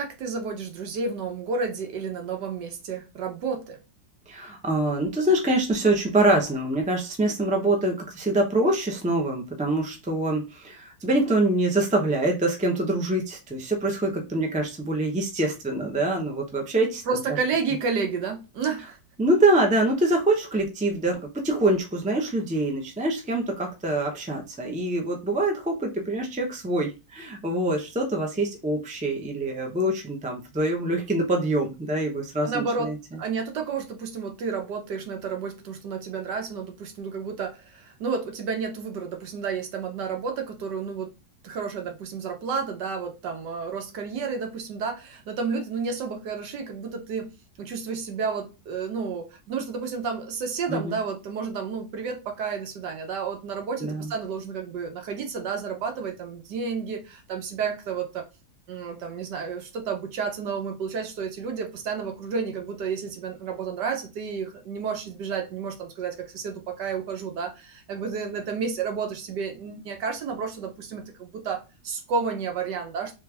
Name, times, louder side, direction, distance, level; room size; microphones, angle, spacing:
voice 1, 0.0-3.8 17.1-19.0 32.4-32.9 33.2-41.1 41.4-58.2 58.7-73.1, right 5 dB, 70° right, 1.5 m, -31 dB
voice 2, 4.3-17.0 19.2-33.2 50.7-50.9 53.8-54.1, right 1 dB, 10° right, 0.4 m, -25 dB
3.4 x 3.2 x 3.4 m
omnidirectional pair, 1.9 m